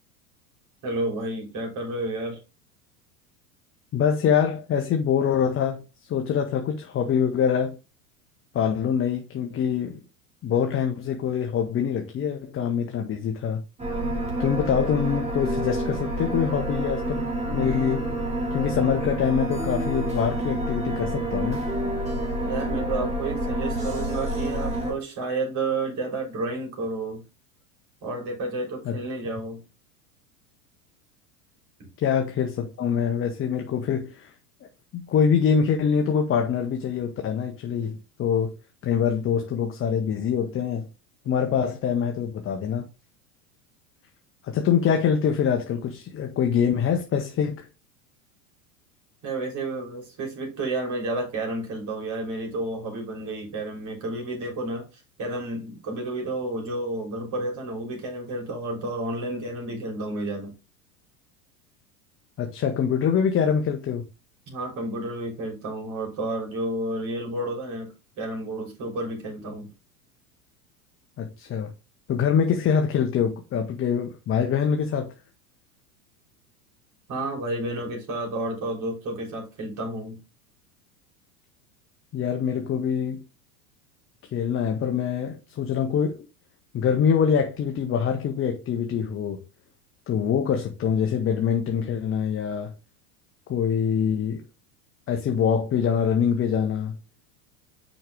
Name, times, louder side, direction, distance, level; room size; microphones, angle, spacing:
voice 1, 0.8-2.4 22.4-27.2 28.0-29.6 49.2-54.9 55.2-60.5 64.5-69.7 77.1-80.2, right 2 dB, 40° right, 3.8 m, -31 dB
voice 2, 3.9-5.8 6.1-7.8 8.5-10.0 10.4-13.6 14.4-18.1 18.5-21.6 28.8-29.0 32.0-34.3 34.9-38.5 38.8-40.9 41.2-42.9 44.4-47.7 62.4-64.1 71.2-71.7 72.1-75.1 82.1-83.2 84.3-86.3 86.7-89.4 90.1-92.7 93.5-94.4 95.1-97.0, left 7 dB, 30° left, 1.0 m, -24 dB
sound 1, 13.8-24.9, right 1 dB, 15° right, 2.6 m, -28 dB
6.3 x 5.2 x 3.5 m
hypercardioid pair, 95°, 45 cm